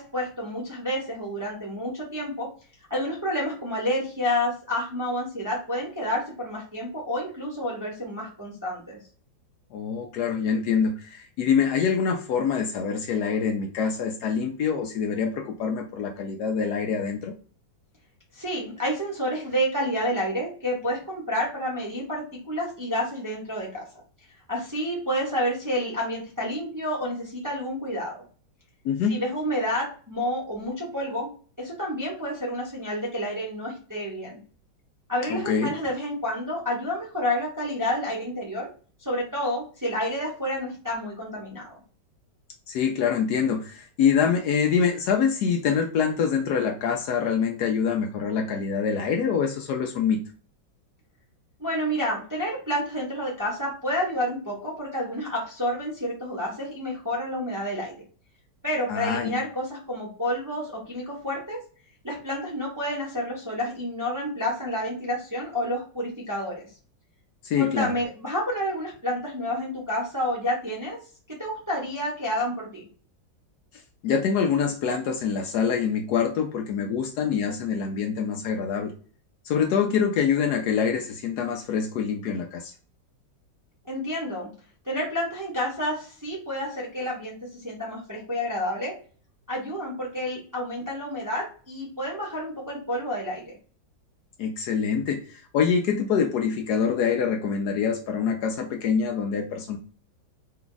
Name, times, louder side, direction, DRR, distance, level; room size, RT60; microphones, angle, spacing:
voice 1, 0.0-2.5 2.9-9.0 18.3-23.8 24.5-28.2 29.1-31.3 31.6-34.4 35.1-38.7 39.0-41.8 51.6-57.9 58.6-61.6 62.0-66.7 67.6-71.0 71.3-72.9 83.8-84.5 84.8-88.9 89.5-93.6, equal, 15° right, -5 dB, 0.7 m, -29 dB
voice 2, 9.7-17.4 28.8-29.2 35.3-35.7 42.7-50.2 58.9-59.4 67.4-67.9 74.0-78.9 79.4-82.7 94.4-99.8, left 6 dB, 70° left, 4 dB, 1.0 m, -25 dB
3.3 x 2.3 x 3.8 m, 0.41 s
omnidirectional pair, 1.9 m